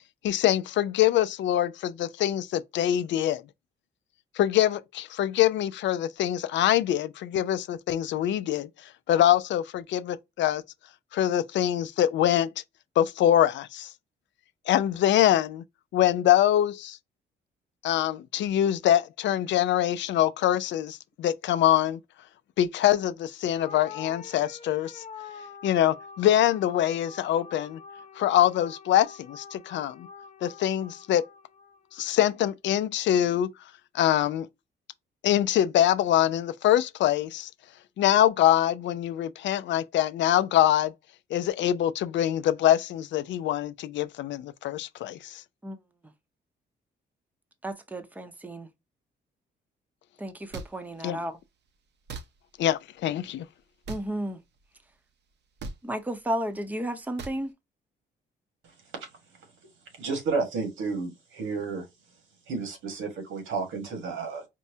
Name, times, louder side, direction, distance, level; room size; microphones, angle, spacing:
voice 1, 0.2-3.4 4.4-8.7 9.1-10.6 11.1-12.5 13.0-13.9 14.7-15.6 15.9-17.0 17.8-22.0 22.6-25.0 25.6-27.8 28.2-30.1 30.4-31.2 31.9-33.5 33.9-34.5 35.2-37.5 38.0-40.9 41.3-45.4 51.0-51.2 52.6-53.4, left 12 dB, 70° left, 0.4 m, -24 dB
sound 1, 23.6-32.1, left 5 dB, 35° left, 0.7 m, -46 dB
voice 2, 47.6-48.7 50.2-51.4 53.9-54.4 55.8-57.5, right 1 dB, 10° right, 0.7 m, -33 dB
sound 2, 50.5-50.7 52.1-52.3 53.8-54.1 55.6-55.8 57.2-57.4, right 3 dB, 60° right, 0.7 m, -37 dB
voice 3, 60.0-61.9 62.5-64.4, right 4 dB, 80° right, 1.7 m, -31 dB
4.5 x 2.1 x 2.7 m
cardioid pair, 90°, 20 cm